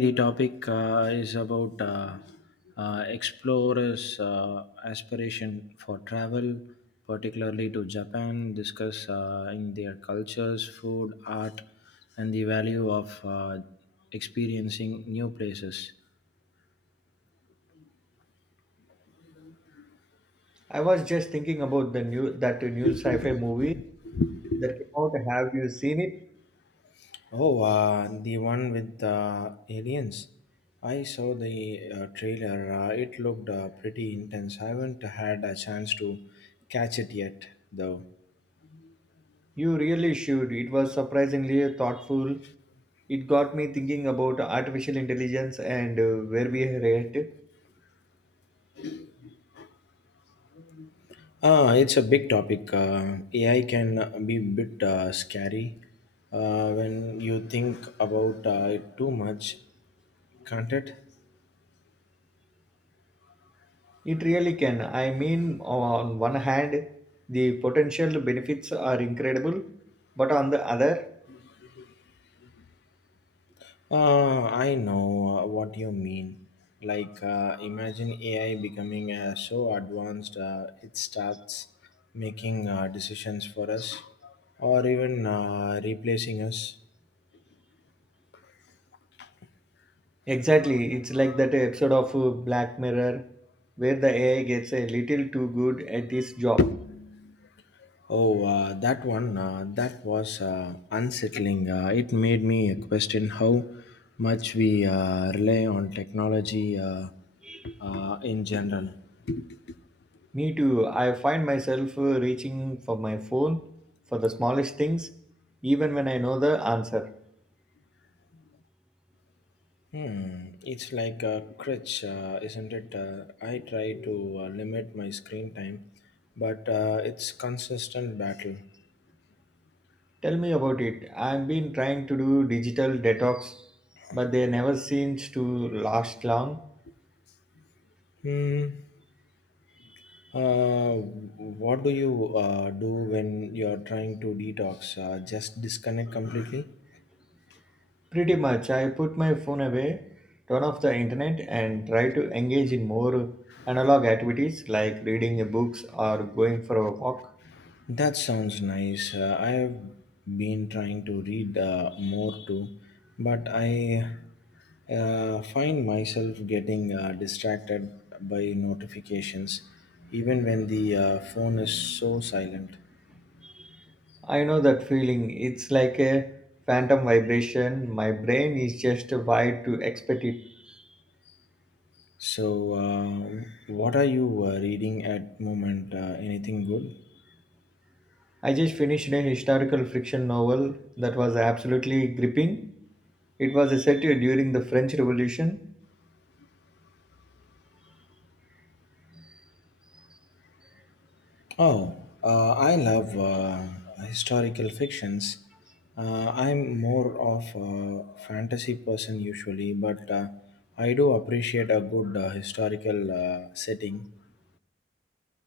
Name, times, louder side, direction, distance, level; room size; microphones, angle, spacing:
voice 1, 0.0-2.2 2.8-5.6 5.9-6.6 7.1-11.5 12.2-13.7 14.1-15.9 19.4-19.8 22.8-24.6 27.3-30.2 30.8-36.2 36.7-38.1 38.7-38.8 48.8-49.3 49.6-49.7 50.6-50.9 51.4-55.8 56.3-59.6 60.4-61.0 65.2-65.3 71.8-71.9 73.6-76.4 76.8-81.7 82.1-84.3 84.6-86.8 89.2-89.3 96.6-97.4 98.1-103.7 104.2-107.1 107.6-108.9 109.3-109.5 119.9-125.8 126.4-128.6 134.0-134.2 138.2-138.8 140.3-146.7 153.7-153.8 157.6-159.9 160.3-162.7 163.2-164.2 164.9-169.6 170.0-172.8 182.2-186.9 201.6-205.4 206.0-210.3 210.8-214.0, left 4 dB, 65° left, 0.5 m, -28 dB
voice 2, 20.7-23.7 24.6-26.1 39.6-42.4 43.1-47.3 64.1-66.9 67.3-69.6 70.2-71.1 90.3-93.3 93.8-96.6 107.4-107.6 110.3-113.6 114.1-115.1 115.6-117.1 130.2-133.6 134.1-136.6 148.1-150.0 150.5-153.3 153.7-157.2 174.2-176.3 176.7-180.7 188.4-192.7 193.4-195.6, right 1 dB, 5° right, 0.5 m, -25 dB
22.0 x 16.0 x 2.9 m
head